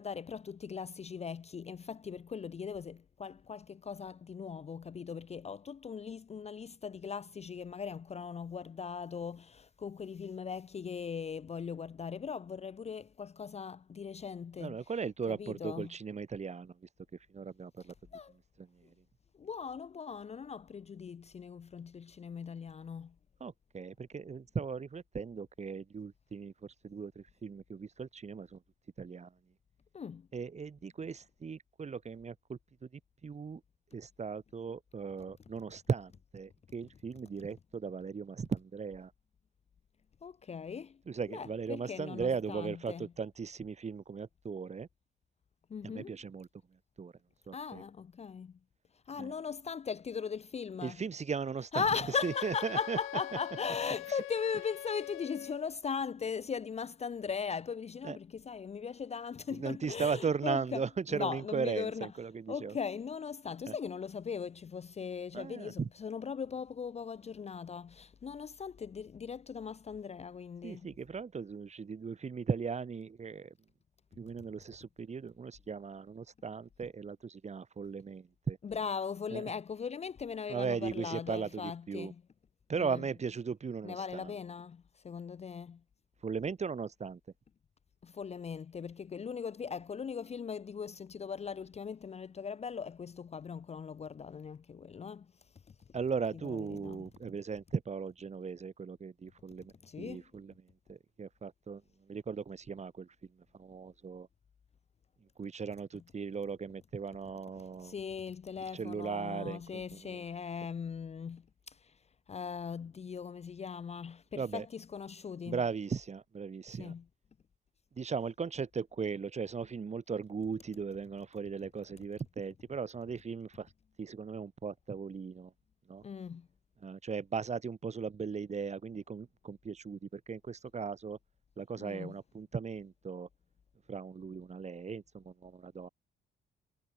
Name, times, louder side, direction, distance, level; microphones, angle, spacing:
voice 1, 0.0-14.8 15.3-15.9 18.1-18.3 19.4-23.1 29.9-30.3 40.2-41.0 41.3-43.1 45.7-46.1 47.5-48.6 49.1-51.0 51.7-60.8 61.1-62.1 62.5-70.9 78.6-82.2 82.8-83.0 83.8-85.8 88.0-95.3 96.4-97.0 99.8-100.2 107.8-111.8 112.3-115.6 116.8-117.0 126.0-126.5 131.8-132.2, left 6 dB, 35° left, 0.6 m, -39 dB
voice 2, 14.6-16.8 17.3-17.9 18.6-18.7 23.4-28.6 29.0-29.3 30.3-32.9 33.2-33.6 33.9-39.1 41.1-44.9 45.8-46.5 47.0-47.1 47.5-47.8 49.2-49.3 50.8-51.9 52.2-53.0 58.0-58.2 59.6-62.8 63.7-63.8 65.3-65.9 70.6-73.5 74.1-78.6 79.3-79.5 80.5-82.1 82.7-84.4 86.2-87.2 95.9-100.5 100.9-101.8 102.1-103.1 103.5-104.3 105.4-107.9 108.7-110.2 114.4-114.6 115.5-116.9 118.0-123.7 124.0-125.5 125.9-126.0 126.8-131.2 131.6-133.3 133.9-135.9, right 5 dB, 35° right, 1.5 m, -38 dB
Wind instrument woodwind instrument, 52.2-55.8, left 16 dB, 90° left, 1.3 m, -44 dB
cardioid pair, 90°, 20 cm